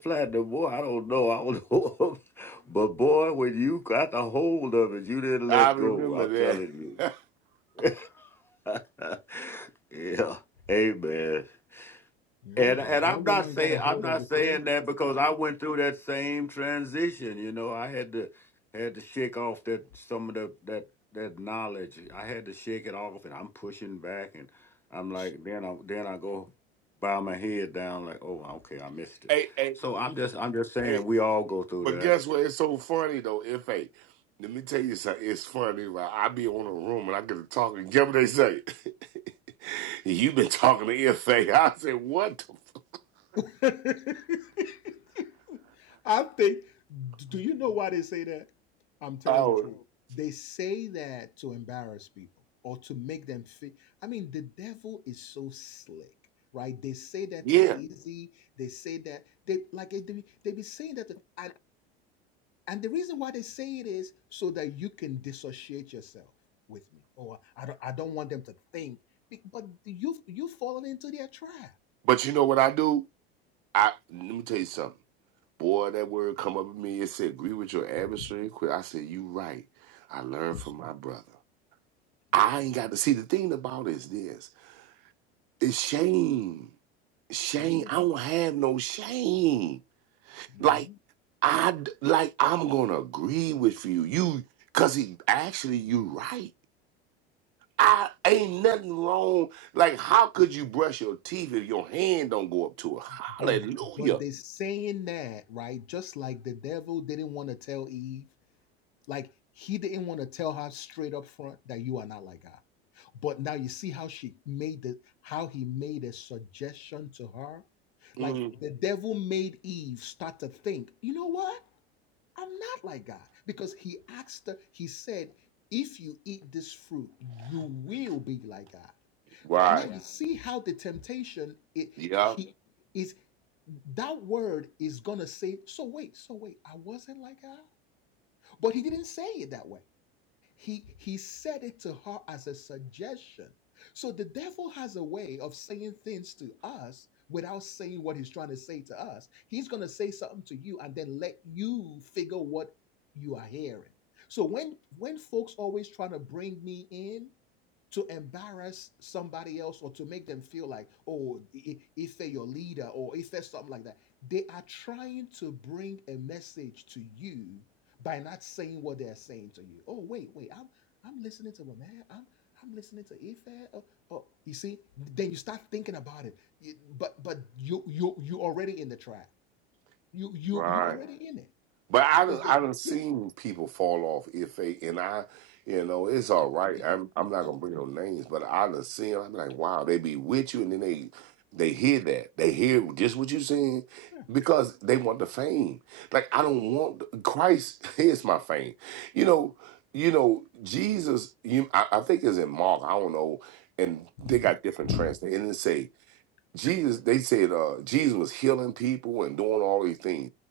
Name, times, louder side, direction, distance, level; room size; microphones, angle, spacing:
voice 1, 0.0-7.0 7.8-8.3 8.7-10.4 10.7-11.4 11.7-12.0 12.6-18.3 18.7-20.8 21.1-24.5 24.9-26.5 27.0-29.2 29.8-32.1, left 1 dB, 10° left, 0.4 m, -29 dB
voice 2, 5.5-6.6 7.0-7.2 29.3-29.8 30.8-31.0 31.8-33.9 34.4-38.8 39.6-42.6 49.3-49.7 57.5-57.8 72.0-73.1 73.7-74.9 75.6-79.6 80.1-81.2 82.3-84.5 85.6-86.7 87.3-89.8 90.3-90.9 91.4-94.4 94.7-96.5 97.8-104.2 118.2-118.5 129.4-129.9 132.0-132.4 180.5-181.0 181.9-205.9 206.5-210.3, right 14 dB, 60° right, 0.5 m, -26 dB
voice 3, 12.4-14.6 25.1-25.3 43.4-48.5 49.0-49.8 50.1-52.3 52.6-56.1 56.5-61.5 62.7-66.3 66.7-69.0 69.3-71.7 78.0-78.3 80.5-80.6 87.6-87.9 90.5-90.9 103.1-103.7 104.0-108.3 109.1-112.6 113.0-115.0 115.2-117.6 118.0-121.6 122.4-125.3 125.7-128.9 129.3-132.5 132.9-133.2 133.7-137.7 138.4-139.8 140.6-143.5 143.8-152.7 153.1-153.9 154.2-157.3 157.9-163.9 164.3-167.6 168.0-170.7 171.0-172.3 172.6-179.3 180.1-181.5 182.3-182.5 182.8-183.0 187.4-187.5 194.1-194.3 204.3-204.4 204.8-205.1, left 10 dB, 80° left, 0.5 m, -36 dB
2.8 x 2.6 x 2.6 m
hypercardioid pair, 85°, 31 cm